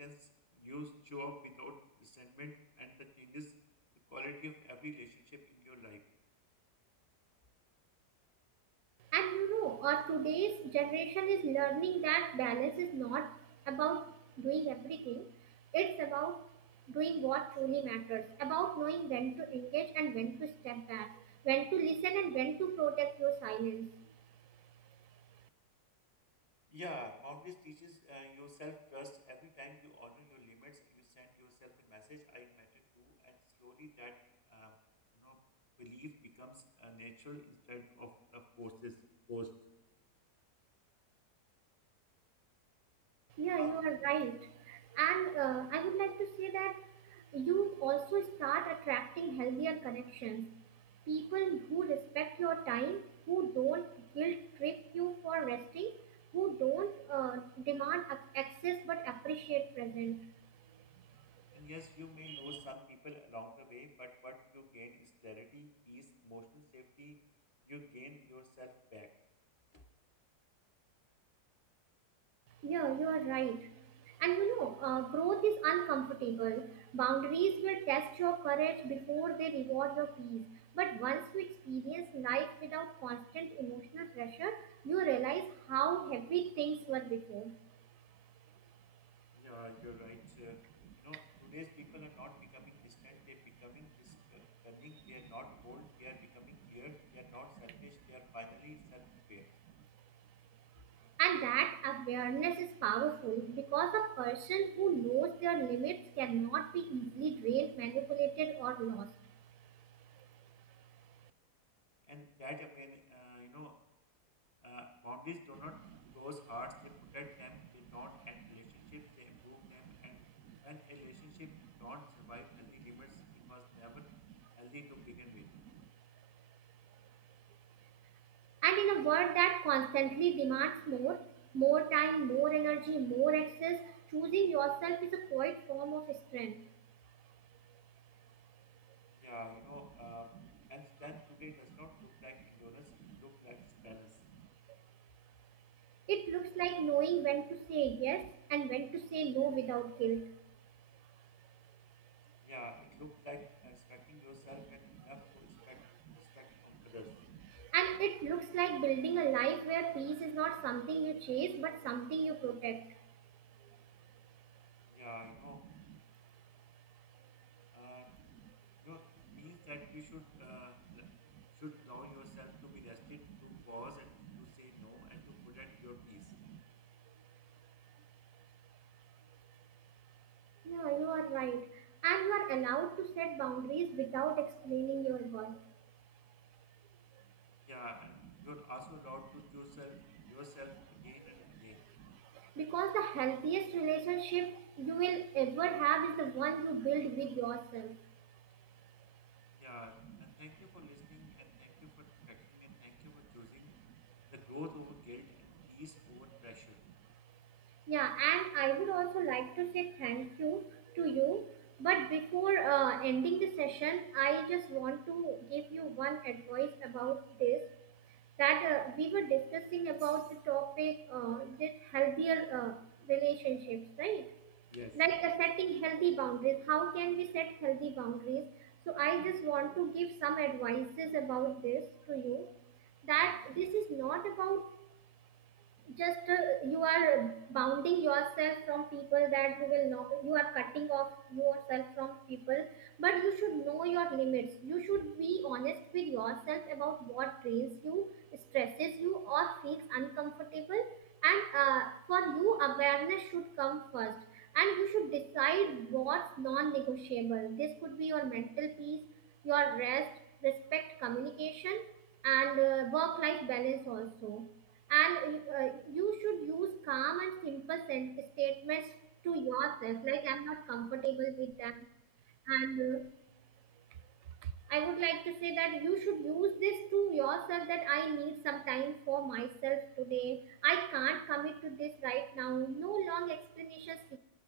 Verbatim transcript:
Hence, use show up without resentment, and that changes the quality of every relationship in your life. And you know, uh, today's generation is learning that balance is not about doing everything, it's about doing what truly matters, about knowing when to engage and when to step back, when to listen and when to protect your silence. Yeah, boundaries teaches uh, you self-trust. Every time you honor your limits, you send yourself the message, I matter too, and slowly that uh, you know belief becomes uh, natural instead of uh, forces forced. Yeah, you are right. And uh, I would like to say that you also start attracting healthier connections. People who respect your time, who don't guilt trip you for resting, who don't uh, demand ac- access but appreciate present. And yes, you may lose some people along the way, but what you gain is clarity, peace, emotional safety. You gain yourself back. Yeah, you are right. And you know, uh, growth is uncomfortable. Boundaries will test your courage before they reward your peace. But once you experience life without constant emotional pressure, you realize how heavy things were before. Yeah, you're right. Uh, you know, today's people are not becoming distant, they're becoming discerning. They are not cold, they are becoming clear. They are not selfish, they are finally self aware. And that awareness is powerful because a person who knows their limits cannot be easily drained, manipulated, or lost. And that, awareness, uh, you know, uh, boundaries do not close hearts, they protect them. They don't end relationships, they improve them. And when a relationship don't survive healthy limits, it was never healthy to begin with. And in a world that constantly demands more, more time, more energy, more access, choosing yourself is a quiet form of strength. Yeah, you know, uh, and strength today does not look like endurance, it looks like balance. It looks like knowing when to say yes and when to say no without guilt. Yeah, it looks like respecting yourself and enough to respect respect from others. And it looks like building a life where peace is not something you chase but something you protect. Yeah, you know, uh, you know, it means that you should uh, l- should allow yourself to be rested, to pause, and to say no, and to protect your peace. Yeah, you are right. And you are allowed to set boundaries without explaining your worth. Yeah, and you're also allowed to choose self, yourself again and again. Because the healthiest relationship you will ever have is the one you build with yourself. Yeah, and thank you for listening, and thank you for reflecting, and thank you for choosing the growth over guilt and peace over pressure. Yeah, and I would also like to say thank you to you. But before uh, ending the session, I just want to give you one advice about this. That uh, we were discussing about the topic, uh, that healthier uh, relationships, right? Yes. Like uh, setting healthy boundaries. How can we set healthy boundaries? So I just want to give some advices about this to you. That this is not about just uh, you are bounding yourself from people, that you will not, you are cutting off yourself from people, but you should know your limits. You should be honest with yourself about what drains you, stresses you, or feels uncomfortable. And uh, for you, awareness should come first, and you should decide what's non-negotiable. This could be your mental peace, your rest, respect, communication, and uh, work-life balance also. And uh, you should use calm and simple sen- statements to yourself, like I'm not comfortable with them. And uh, I would like to say that you should use this to yourself, that I need some time for myself today. I can't commit to this right now. No long explanations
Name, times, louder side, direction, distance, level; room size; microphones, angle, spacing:
voice 1, 0.0-3.5 4.1-6.0 26.7-34.2 34.5-34.8 35.1-35.4 35.8-39.0 39.3-39.5 43.3-43.8 61.5-67.2 67.7-69.1 69.7-69.8 89.3-90.6 91.0-99.5 112.1-113.8 114.6-120.2 120.6-124.1 124.6-125.5 139.2-140.3 140.7-144.2 152.4-155.8 156.2-157.1 164.9-165.6 167.7-168.1 168.8-171.1 171.6-176.3 187.7-191.8 199.5-203.7 204.3-206.8 224.7-225.0 233.1-233.4, left 1 dB, 55° left, 0.4 m, -51 dB
voice 2, 9.1-13.4 13.7-15.3 15.7-16.5 16.9-23.9 43.4-50.5 51.1-56.0 56.3-60.3 62.3-62.6 72.6-73.7 74.1-80.5 80.7-87.5 101.2-109.1 118.8-118.9 119.6-120.0 120.5-120.6 123.9-124.0 125.7-125.9 128.6-136.6 143.0-143.2 146.1-150.3 157.5-163.0 165.8-165.9 169.3-169.4 173.5-173.6 174.8-175.5 176.4-176.6 180.6-185.6 191.2-191.6 192.0-198.0 201.2-201.4 203.0-203.1 207.9-217.7 218.4-224.3 224.9-232.5 233.0-234.8 235.9-259.1 259.4-261.9 262.2-264.5 264.9-269.0 269.2-271.9 272.5-273.1 274.4-284.2, right 10 dB, 70° right, 0.8 m, -34 dB
16.0 x 12.0 x 3.5 m
omnidirectional pair, 1.8 m